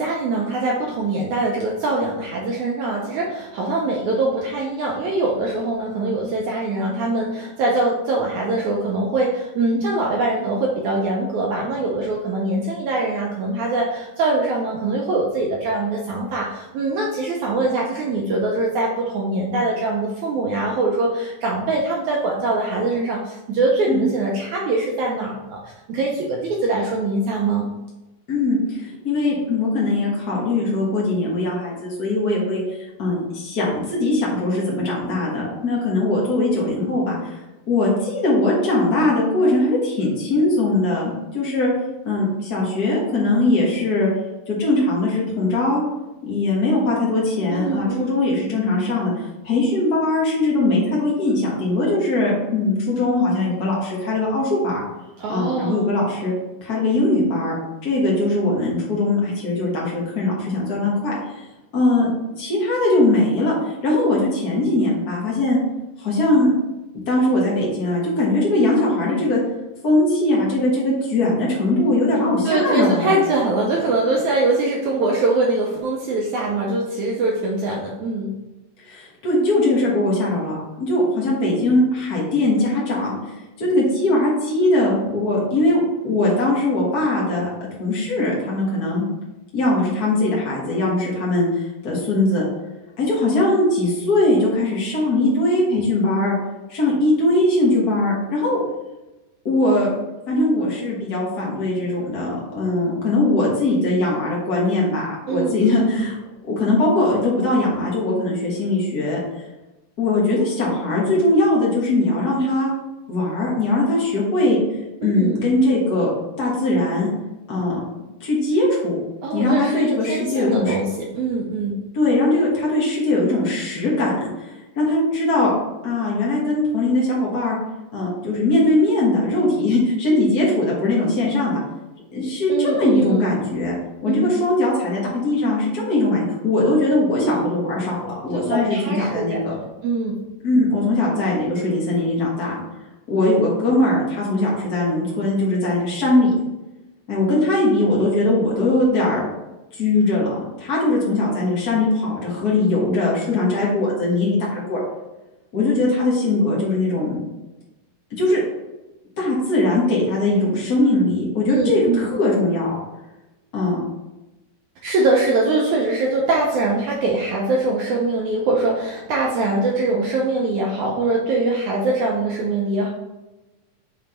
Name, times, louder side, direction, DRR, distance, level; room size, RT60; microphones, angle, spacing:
voice 1, 0.0-27.7 47.5-48.1 55.2-55.9 72.5-78.3 105.3-106.0 115.0-115.5 119.2-120.9 121.1-121.8 132.5-133.3 134.1-134.3 137.3-137.5 138.3-139.4 139.8-140.2 161.5-162.1 164.8-172.9, right 2 dB, 75° right, -2 dB, 1.8 m, -22 dB
voice 2, 28.3-37.4 37.7-41.7 42.0-44.1 44.5-45.8 46.2-54.8 55.3-56.3 56.6-57.6 57.8-61.4 61.7-62.1 62.3-63.5 63.8-65.6 66.0-66.5 67.1-69.4 69.8-73.3 78.8-83.2 83.6-87.5 87.8-89.0 89.5-92.5 93.0-96.3 96.7-98.6 99.4-99.9 100.3-106.2 106.5-109.2 110.0-112.7 113.1-114.6 115.0-116.1 116.4-117.1 117.5-117.8 118.2-119.0 119.3-120.8 121.9-125.5 125.8-127.6 127.9-131.6 132.1-133.7 134.0-139.5 140.4-142.6 143.1-146.3 147.1-149.2 149.7-154.8 155.5-157.2 158.1-158.4 159.2-162.8 163.5-163.8, left 2 dB, 80° left, -5 dB, 0.8 m, -20 dB
7.2 x 3.8 x 4.4 m, 1.0 s
omnidirectional pair, 4.2 m